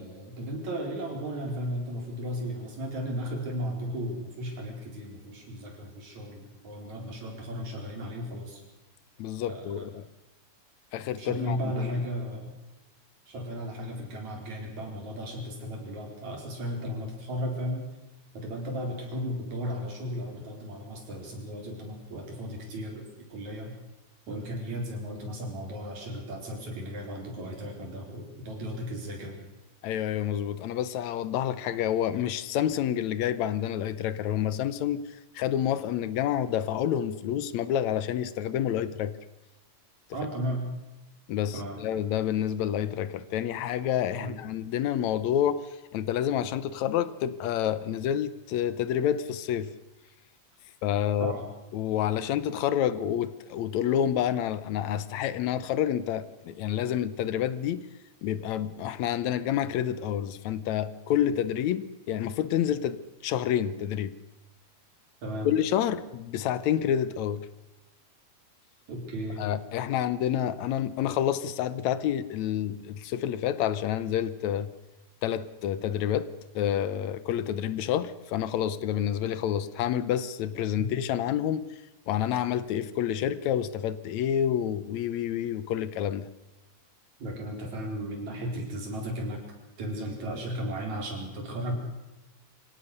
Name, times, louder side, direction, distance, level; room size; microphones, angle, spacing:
voice 1, 0.0-8.6 9.4-9.9 11.2-12.5 13.3-17.9 18.3-23.8 24.3-29.4 40.1-40.7 41.5-41.8 44.2-44.4 51.2-51.4 65.2-65.5 68.9-69.4 80.8-80.9 87.2-89.4 89.8-91.7, equal, 70° right, 5.8 m, -35 dB
voice 2, 9.2-10.0 10.9-11.9 29.8-35.0 35.3-39.2 41.3-49.7 50.8-51.3 51.7-57.9 58.2-64.1 65.5-67.5 69.4-74.7 75.2-76.3 76.6-81.7 82.1-86.3, left 10 dB, 75° left, 2.1 m, -28 dB
25.0 x 17.0 x 6.6 m
omnidirectional pair, 3.3 m